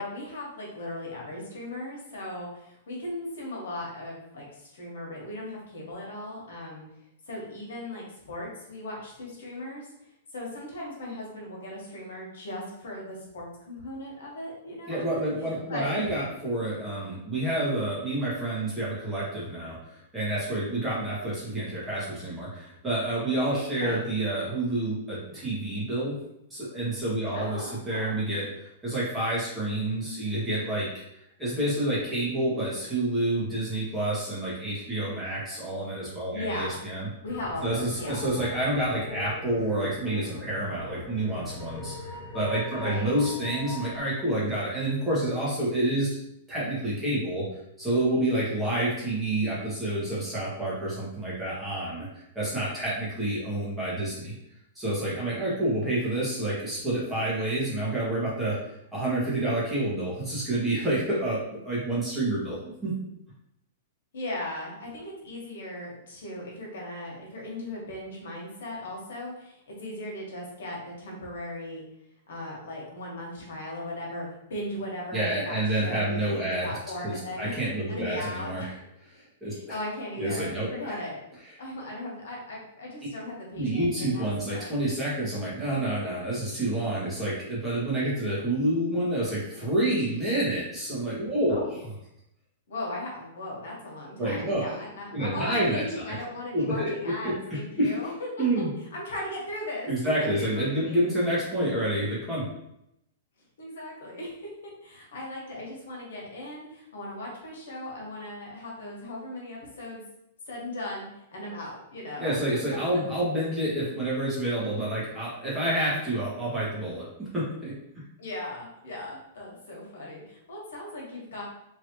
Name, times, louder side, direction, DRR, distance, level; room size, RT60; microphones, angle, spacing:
voice 1, 0.0-6.9 7.3-9.9 10.3-15.0 15.7-16.1 23.8-24.1 27.3-28.2 36.3-36.8 37.2-38.3 42.7-43.1 64.1-71.8 72.3-77.6 77.9-78.7 79.4-81.2 81.6-84.8 91.5-91.8 92.7-98.1 98.4-98.6 98.9-99.9 100.4-101.1 103.6-104.3 104.8-110.0 110.5-112.3 112.9-113.0 118.2-121.4, left 1 dB, 80° left, -3 dB, 1.3 m, -37 dB
voice 2, 14.9-26.1 26.5-31.0 31.4-37.1 37.6-46.2 46.5-47.4 47.8-54.3 54.7-58.6 58.9-62.9 75.1-76.7 77.0-78.7 79.1-79.7 80.2-81.0 83.6-91.8 94.2-94.8 95.1-96.2 96.5-97.9 98.4-98.7 99.9-102.5 112.2-117.7, right 1 dB, 10° right, -8 dB, 1.4 m, -28 dB
sound 1, 37.2-44.0, left 2 dB, 30° left, 1.3 m, -41 dB
3.1 x 3.0 x 3.0 m, 0.81 s
hypercardioid pair, 155°, 0 cm